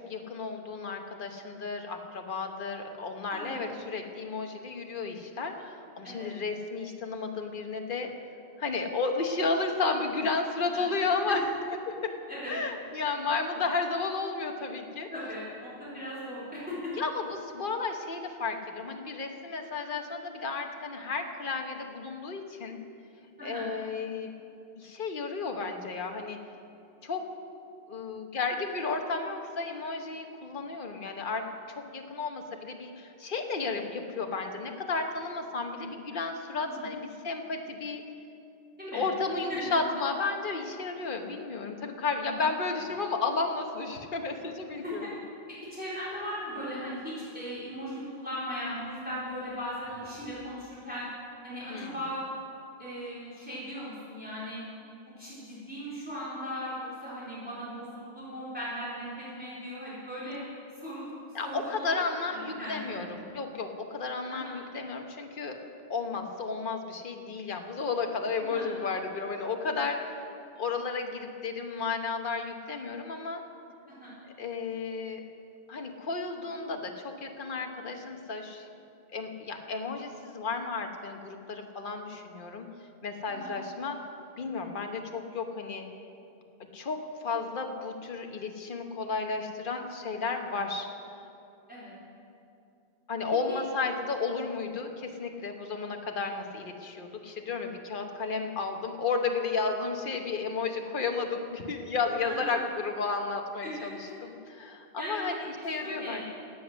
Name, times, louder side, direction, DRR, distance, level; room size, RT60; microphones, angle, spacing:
voice 1, 0.1-8.1 8.6-11.4 11.9-12.2 12.5-15.1 17.0-22.8 23.4-24.3 24.8-26.4 27.0-27.2 27.9-38.0 38.9-45.1 51.7-51.9 61.3-65.6 65.9-70.2 70.5-73.4 74.4-75.2 75.7-78.7 79.1-82.7 83.0-84.0 84.4-85.9 86.7-90.9 91.2-91.3 93.1-106.2, left 4 dB, 50° left, 4 dB, 1.2 m, -33 dB
voice 2, 15.1-16.9 23.4-23.7 36.7-36.9 38.8-39.0 39.5-39.6 42.4-42.8 44.7-45.1 45.5-51.1 51.4-52.2 52.8-54.6 55.2-60.4 60.8-61.1 61.4-62.0 62.3-63.1 64.3-64.6 68.4-68.8 74.0-74.1 83.4-83.5 91.7-91.9 93.5-93.6 102.2-102.6 103.6-104.1 105.0-106.2, equal, 10° right, -9 dB, 4.1 m, -38 dB
16.5 x 9.7 x 6.2 m, 2.6 s
omnidirectional pair, 1.1 m